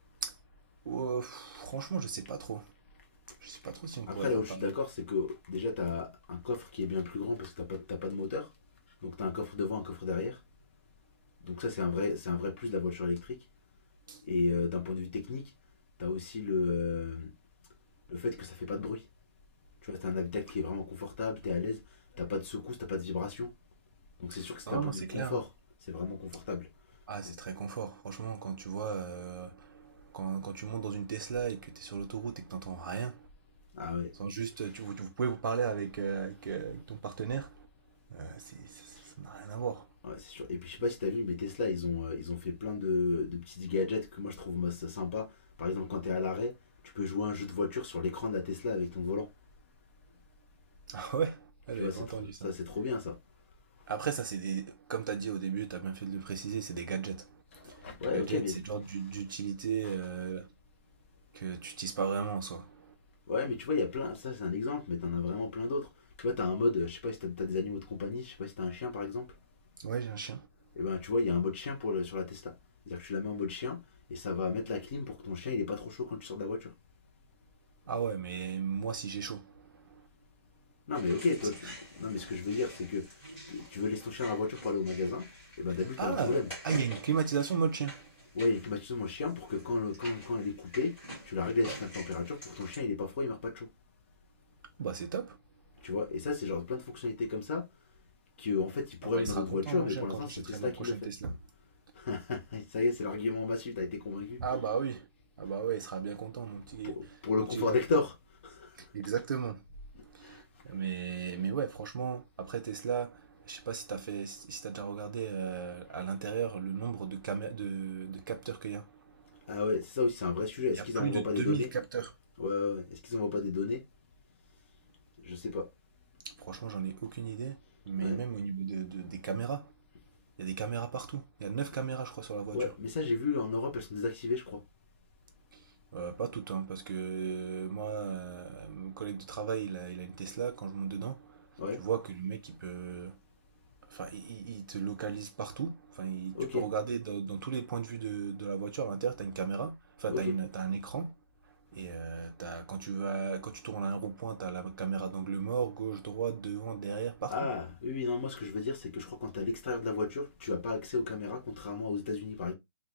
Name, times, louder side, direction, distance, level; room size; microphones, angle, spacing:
voice 1, 0.8-2.7 3.4-4.7 14.1-14.2 24.3-25.4 27.1-33.3 34.1-37.7 38.1-39.9 50.9-52.5 53.9-60.5 61.3-62.9 69.8-70.5 77.9-80.1 81.6-81.7 85.7-86.4 86.6-88.1 94.8-95.4 95.8-95.9 99.1-101.3 104.4-105.1 105.4-107.8 108.8-109.6 110.0-119.6 120.8-122.1 126.2-127.6 127.9-129.7 130.4-132.7 135.5-143.2 143.9-151.1 151.4-157.5, right 6 dB, 50° right, 0.5 m, -36 dB
voice 2, 4.1-8.5 9.0-10.4 11.4-13.4 14.2-15.5 16.0-17.3 18.1-19.0 19.8-21.8 22.1-23.5 24.2-25.4 25.9-26.7 27.2-27.4 33.7-34.1 40.0-45.3 45.6-46.5 46.9-49.3 51.8-53.2 57.6-58.6 63.3-65.9 66.2-69.3 70.8-72.5 72.9-73.8 74.1-76.7 80.9-83.1 83.5-85.3 85.6-86.5 88.3-91.0 91.3-93.7 95.8-97.7 98.4-101.1 102.0-104.4 106.8-108.1 108.4-108.7 110.2-110.4 111.4-111.5 119.5-121.7 122.4-123.8 125.2-125.7 128.0-128.2 132.5-134.6 141.6-141.8 146.3-146.7 150.1-150.3 157.3-162.5, left 4 dB, 30° left, 0.6 m, -33 dB
sound 1, 80.9-92.7, equal, 10° left, 1.5 m, -47 dB
3.6 x 2.1 x 2.9 m
hypercardioid pair, 170°, 13 cm